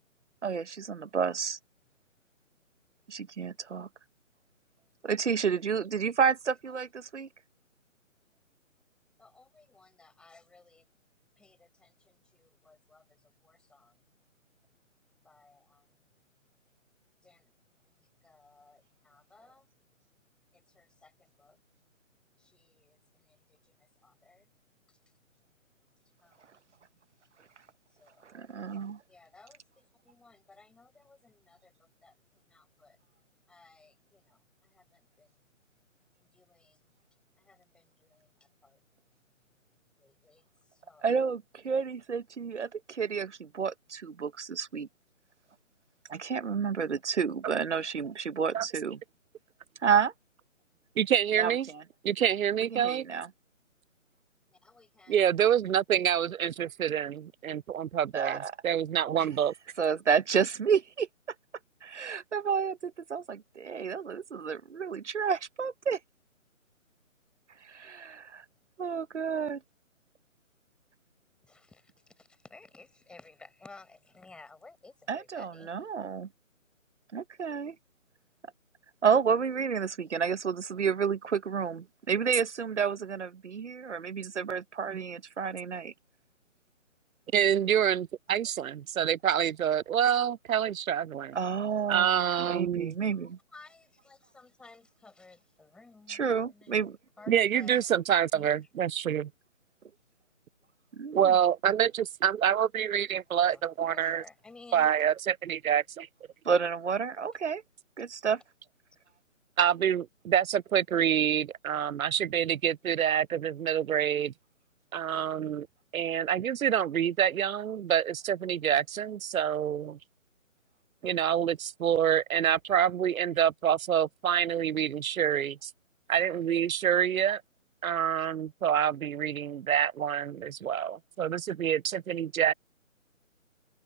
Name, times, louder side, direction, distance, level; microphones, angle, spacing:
voice 1, 0.4-1.6 3.1-3.9 5.0-7.3 28.2-29.0 41.0-44.9 46.1-49.0 49.8-50.1 51.4-51.8 52.6-53.3 58.1-58.5 59.2-59.3 59.8-61.1 61.8-66.0 67.6-68.4 68.8-69.6 75.1-76.3 77.1-77.8 79.0-85.9 91.3-93.4 96.1-97.0 100.9-101.4 106.4-107.6 108.0-108.4, right 6 dB, 60° right, 1.1 m, -30 dB
voice 2, 9.2-10.9 11.4-14.0 15.2-15.9 17.2-17.5 17.8-19.7 20.5-21.6 22.4-24.5 26.2-26.5 27.9-28.2 29.1-33.0 33.5-35.3 36.2-36.8 37.4-38.8 40.0-40.4 40.7-41.1 54.5-55.2 71.4-75.7 88.3-88.5 93.5-96.2 96.5-96.7 97.2-97.9 98.3-98.6 103.4-104.9, left 3 dB, ahead, 7.5 m, -57 dB
voice 3, 51.0-51.7 52.0-53.1 55.1-59.5 84.9-85.0 87.3-91.4 91.9-92.9 97.3-99.3 101.1-104.2 104.7-106.1 109.6-114.3 114.9-115.7 115.9-120.0 121.0-125.7 126.1-127.4 127.8-132.5, right 9 dB, 90° right, 0.6 m, -27 dB
hypercardioid pair, 170°, 40 cm